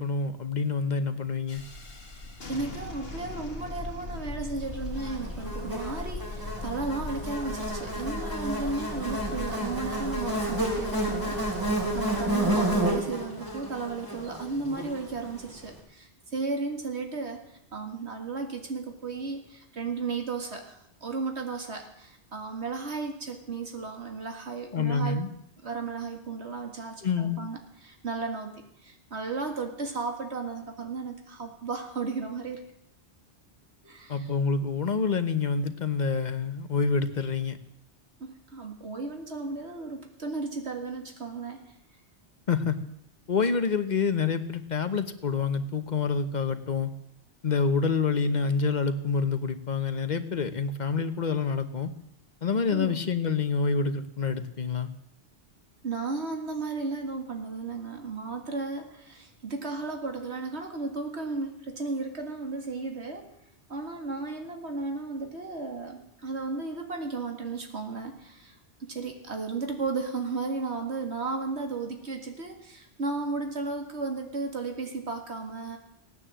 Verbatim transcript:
இருக்கணும் அப்படின்னு வந்தால் என்ன பண்ணுவீங்க? எனக்கு அப்படியே ரொம்ப நேரமாக நான் வேலை செஞ்சுட்டு இருந்தேன். எனக்கு ஒரு மாதிரி தலைலாம் வலிக்க ஆரம்பிச்சிருச்சு. தலை வலிக்கல அந்த மாதிரி வலிக்க ஆரம்பிச்சிருச்சு. சரின்னு சொல்லிட்டு நல்லா கிச்சனுக்கு போய் ரெண்டு நெய் தோசை, ஒரு முட்டை தோசை, மிளகாய் சட்னி சொல்லுவாங்க, மிளகாய் மிளகாய் வர மிளகாய் பூண்டெல்லாம் வச்சு அரைச்சி வைப்பாங்க, நல்லா நோத்தி நல்லா தொட்டு சாப்பிட்டு வந்ததுக்கப்புறம் தான் எனக்கு அப்பா அப்படிங்கிற மாதிரி இருக்கு. அப்போ உங்களுக்கு உணவில் நீங்கள் வந்துட்டு அந்த ஓய்வு எடுத்துடுறீங்க. ஓய்வுன்னு சொல்ல முடியாது, ஒரு புத்துணர்ச்சி தருதுன்னு வச்சுக்கோங்களேன். ஓய்வு எடுக்கிறதுக்கு நிறைய பேர் டேப்லெட்ஸ் போடுவாங்க, தூக்கம் வர்றதுக்காகட்டும், இந்த உடல் வலின்னு அஞ்சல் அலுப்பு மருந்து குடிப்பாங்க. நிறைய பேர் எங்கள் ஃபேமிலியில் கூட இதெல்லாம் நடக்கும். அந்த மாதிரி ஏதாவது விஷயங்கள் நீங்கள் ஓய்வு எடுக்கிறதுக்கு முன்னாடி எடுத்துப்பீங்களா? நான் அந்த மாதிரிலாம் எதுவும் பண்ணது இல்லைங்க. மாத்திரை இதுக்காகலாம் போட்டதில்லை. எனக்கு ஆனால் கொஞ்சம் தூக்கம் பிரச்சனை இருக்க தான் வந்து செய்யுது. ஆனால் நான் என்ன பண்ணுவேன்னா வந்துட்டு அதை வந்து இது பண்ணிக்க மாட்டேன்னு வச்சுக்கோங்களேன். சரி அது இருந்துட்டு போகுது அந்த மாதிரி நான் வந்து நான் வந்து அதை ஒதுக்கி வச்சுட்டு நான் முடிஞ்ச அளவுக்கு வந்துட்டு தொலைபேசி பார்க்காம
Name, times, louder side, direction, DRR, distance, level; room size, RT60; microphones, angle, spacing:
voice 1, 0.0-1.6 24.7-25.3 27.0-27.4 34.1-37.6 42.5-42.8 43.3-46.9 47.4-51.9 52.4-54.9, left 5 dB, 45° left, 10 dB, 1.1 m, -27 dB
Thunderstorm, 1.5-13.0, left 2 dB, 60° left, 2.1 m, -39 dB
voice 2, 2.5-17.4 17.7-25.2 25.6-28.5 28.8-32.6 33.8-34.3 38.2-41.7 52.7-53.0 55.8-63.3 63.7-68.5 68.8-75.8, right 3 dB, 75° right, 4 dB, 2.2 m, -34 dB
Buzz, 5.0-15.4, right 1 dB, 20° right, 3.8 m, -31 dB
17.0 x 9.7 x 7.5 m, 0.77 s
omnidirectional pair, 1.1 m